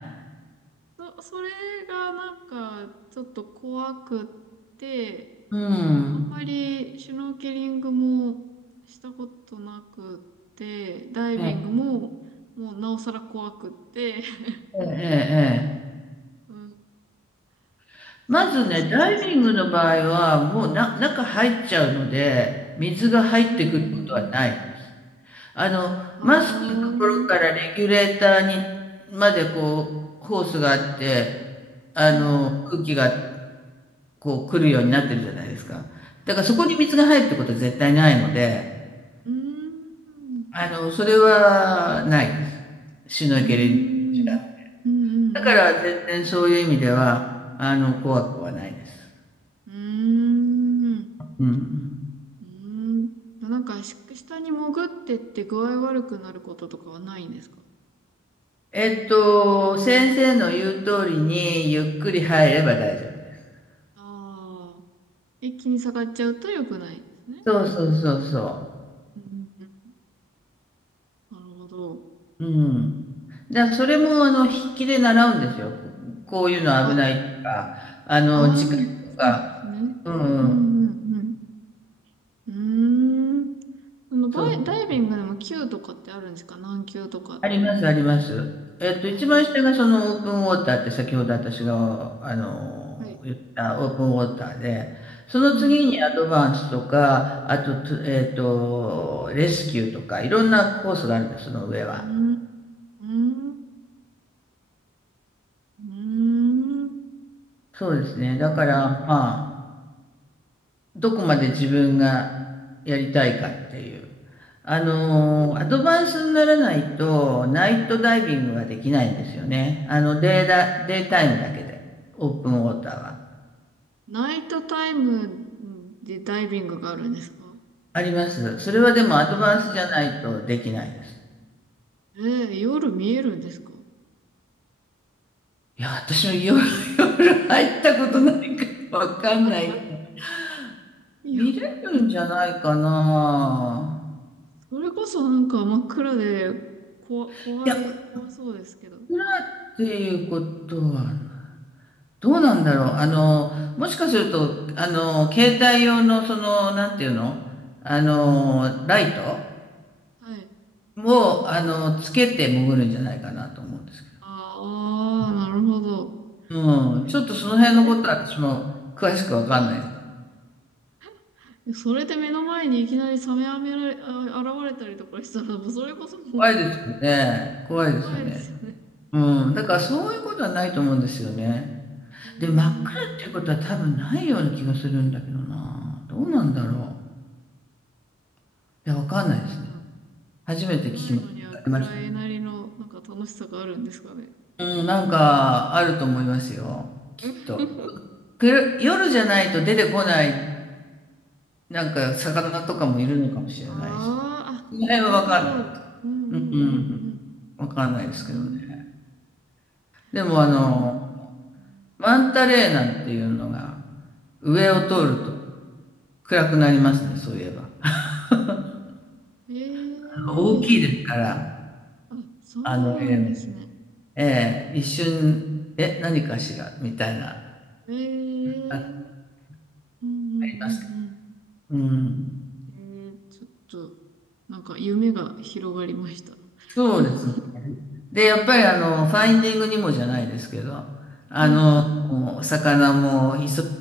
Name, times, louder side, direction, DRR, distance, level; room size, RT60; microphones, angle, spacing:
voice 1, 1.0-2.9 3.2-4.3 4.8-5.2 6.1-8.4 9.0-10.2 10.6-12.1 12.6-14.6 16.5-16.7 18.4-19.2 23.5-24.3 26.2-27.3 32.1-32.3 36.3-36.4 39.3-40.5 43.4-44.4 44.8-45.7 49.7-51.1 52.4-53.1 53.4-57.4 64.0-64.8 65.4-67.0 67.3-67.5 69.2-69.5 71.3-72.0 76.8-77.0 78.3-78.9 79.2-80.0 80.4-81.3 82.5-83.5 84.1-87.4 89.1-89.2 93.0-93.2 95.5-95.8 101.9-102.4 103.0-103.5 105.8-106.9 108.5-108.6 124.1-127.6 132.1-133.8 138.0-138.1 139.4-139.8 141.2-141.5 141.9-142.0 144.7-146.6 147.1-149.1 160.2-160.5 164.2-166.1 167.7-167.9 169.5-169.8 171.0-171.2 171.4-176.4 178.0-178.8 182.2-183.0 189.3-189.8 190.9-194.3 197.2-197.9 203.7-204.6 204.9-205.7 206.0-207.2 208.2-208.9 210.5-210.9 211.6-211.9 214.9-215.2 219.5-220.7 222.1-222.3 222.5-223.7 227.9-229.1 230.0-231.1 232.8-233.2 233.7-233.9 234.5-236.3 236.7-237.3 241.4-241.7, right 5 dB, 65° right, 12 dB, 0.4 m, -27 dB
voice 2, 5.5-6.2 11.4-11.5 14.7-15.7 18.0-23.8 24.1-24.6 25.3-28.6 29.1-29.9 30.2-31.3 32.0-33.2 34.2-35.8 36.3-38.7 40.5-42.4 43.1-43.8 44.3-44.4 45.3-47.2 47.6-48.9 51.4-52.0 58.7-63.1 67.5-68.6 72.4-72.9 73.5-77.2 77.4-78.7 79.2-79.4 80.1-80.6 84.4-84.5 87.4-88.5 88.8-102.0 107.7-109.4 110.9-112.3 112.9-114.1 114.7-121.8 122.2-123.1 127.9-131.1 135.8-140.7 141.3-144.0 147.4-147.8 149.1-149.4 149.8-151.2 152.2-157.4 157.8-159.4 161.0-163.8 166.5-168.6 169.0-169.9 176.4-178.4 179.1-181.7 182.1-186.9 188.9-189.7 190.5-191.2 191.6-191.9 194.6-196.9 197.2-197.6 198.4-200.4 201.7-204.1 204.7-205.5 206.3-206.8 207.6-208.5 210.1-210.9 212.0-213.8 214.4-215.3 216.3-218.6 220.1-221.5 222.6-223.3 224.2-225.4 225.8-227.3 228.7-228.8 230.4-230.8 231.7-232.5 236.8-237.3 237.6-237.7 238.1-240.9 241.3-241.8 242.1-243.6, left 1 dB, 5° left, 5 dB, 0.5 m, -21 dB
11.5 x 9.8 x 3.1 m, 1.4 s
head